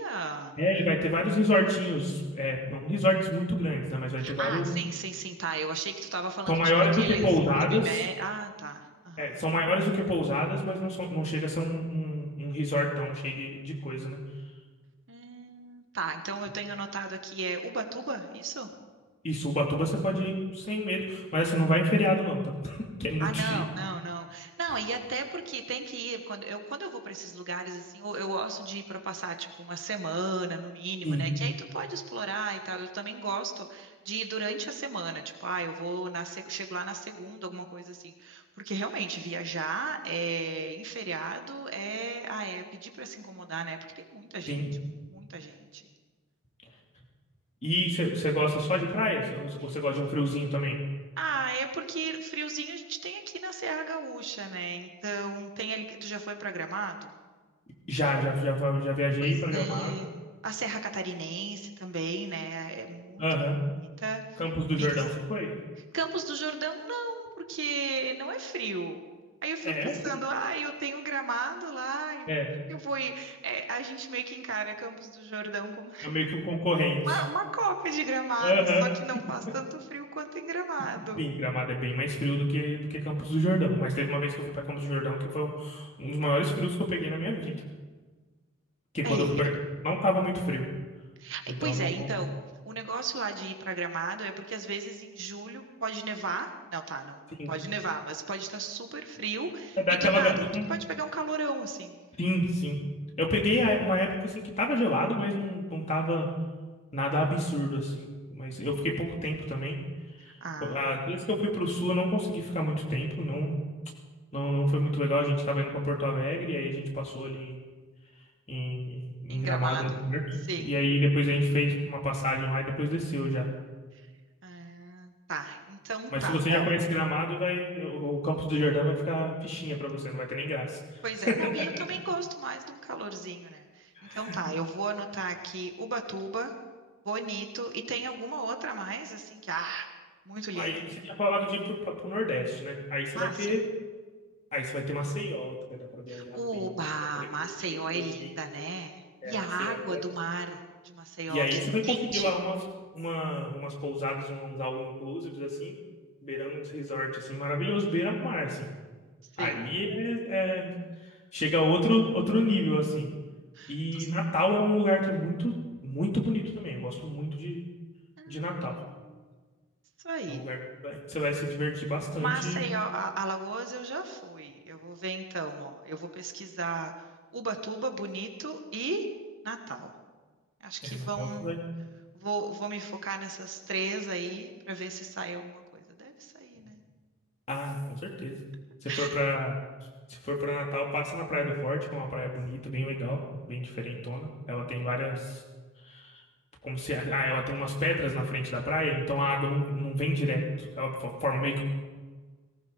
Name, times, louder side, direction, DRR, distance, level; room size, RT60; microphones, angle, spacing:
voice 1, 0.0-0.6 4.2-6.6 6.9-7.3 7.7-9.4 15.1-18.7 23.2-44.6 45.1-45.8 51.2-57.1 59.2-63.3 64.0-64.4 64.8-64.9 65.9-69.0 69.4-72.3 72.7-76.1 77.1-81.3 89.0-89.4 91.2-92.3 92.6-100.3 100.7-102.0 110.4-110.9 119.3-119.8 120.5-120.7 124.4-126.7 131.0-136.5 137.0-139.9 140.3-140.8 143.1-143.5 146.1-150.6 150.8-152.3 159.4-159.6 163.5-164.1 168.2-169.1 170.0-170.4 172.2-177.1 177.3-179.1 179.4-179.9 180.6-181.6 182.1-186.8 188.8-189.2, right 4 dB, 60° right, 6 dB, 1.3 m, -34 dB
voice 2, 0.6-4.7 6.5-7.9 9.2-14.2 19.2-23.6 31.0-31.3 44.5-44.7 47.6-50.8 57.9-59.9 63.2-63.6 64.4-65.5 69.6-70.2 72.3-72.5 76.0-77.2 78.4-78.8 81.2-87.6 88.9-89.5 89.8-90.7 91.5-92.1 97.4-97.5 99.8-100.7 102.2-102.8 103.2-106.3 106.9-109.8 110.6-113.6 114.3-117.6 118.5-120.2 120.6-123.5 126.1-131.5 134.0-134.4 140.6-143.6 144.5-146.8 147.4-148.3 149.2-149.3 149.6-150.0 151.3-152.6 152.9-155.7 156.2-158.7 159.4-160.7 161.3-163.1 163.7-167.6 168.3-168.8 170.3-170.6 170.8-172.6 180.8-181.6 187.5-188.4 188.8-189.6 190.2-195.4 195.9-196.0 196.6-201.6, left 1 dB, 30° left, 1 dB, 2.6 m, -29 dB
19.0 x 18.0 x 4.0 m, 1.3 s
head